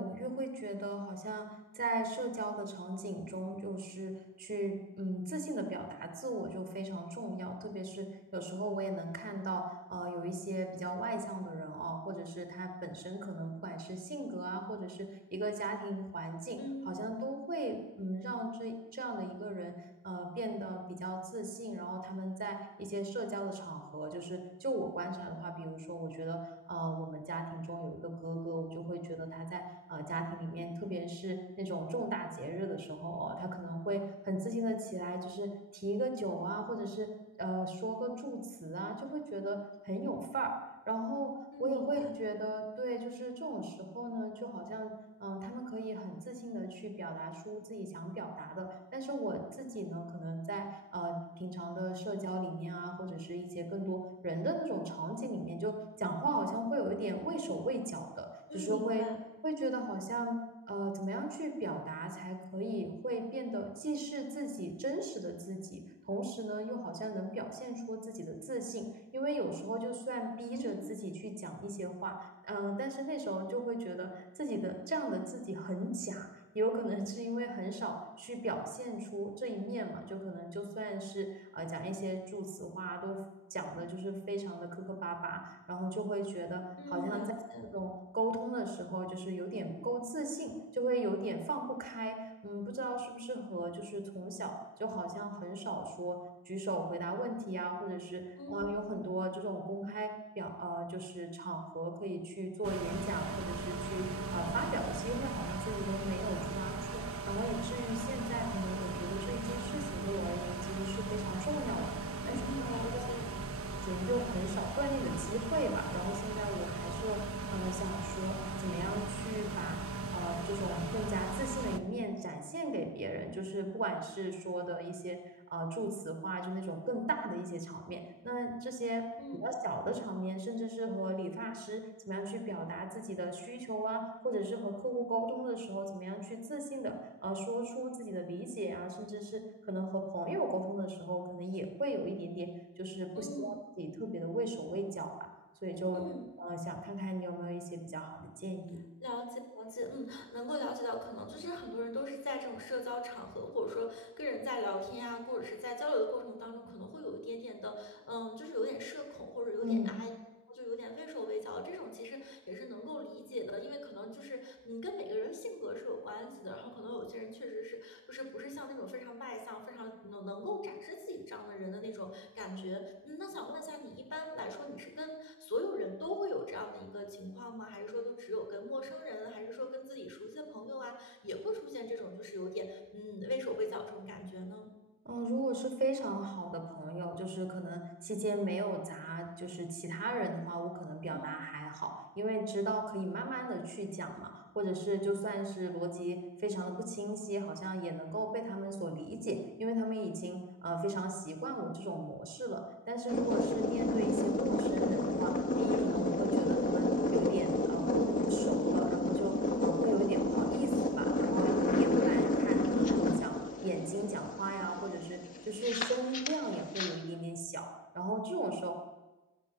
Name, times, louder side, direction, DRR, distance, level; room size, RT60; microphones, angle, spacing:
voice 1, 0.0-1.5 1.8-4.1 4.4-8.1 8.3-16.6 16.9-19.7 20.0-29.6 29.9-37.1 37.4-39.6 39.8-40.5 40.9-41.3 41.6-44.9 45.2-50.7 50.9-58.3 58.5-59.1 59.4-60.4 60.7-68.9 69.1-72.1 72.4-74.1 74.4-76.3 76.5-83.2 83.5-85.4 85.7-86.6 86.9-87.3 87.7-92.2 92.4-94.5 94.8-96.2 96.5-104.0 104.3-111.9 112.3-113.0 113.9-117.2 117.5-118.4 118.6-119.8 120.1-125.2 125.5-129.0 129.4-137.0 137.2-142.5 142.8-145.3 145.6-146.0 146.4-148.8 159.6-159.9 185.0-202.6 202.9-213.4 213.6-215.2 215.4-217.7 217.9-218.7, right 1 dB, 40° right, 7 dB, 4.4 m, -37 dB
voice 2, 16.6-16.9 41.5-42.2 58.5-59.2 70.5-70.9 86.8-87.7 98.4-98.7 112.2-113.3 129.2-129.4 143.1-143.6 145.9-146.2 149.0-160.1 160.5-184.7 191.1-191.4 209.8-210.1, left 1 dB, 65° left, 7 dB, 5.1 m, -40 dB
sound 1, 102.6-121.8, right 3 dB, 70° right, 1.5 m, -38 dB
sound 2, 203.1-216.9, left 1 dB, 35° left, 2.2 m, -31 dB
28.5 x 21.0 x 7.4 m, 1.1 s
head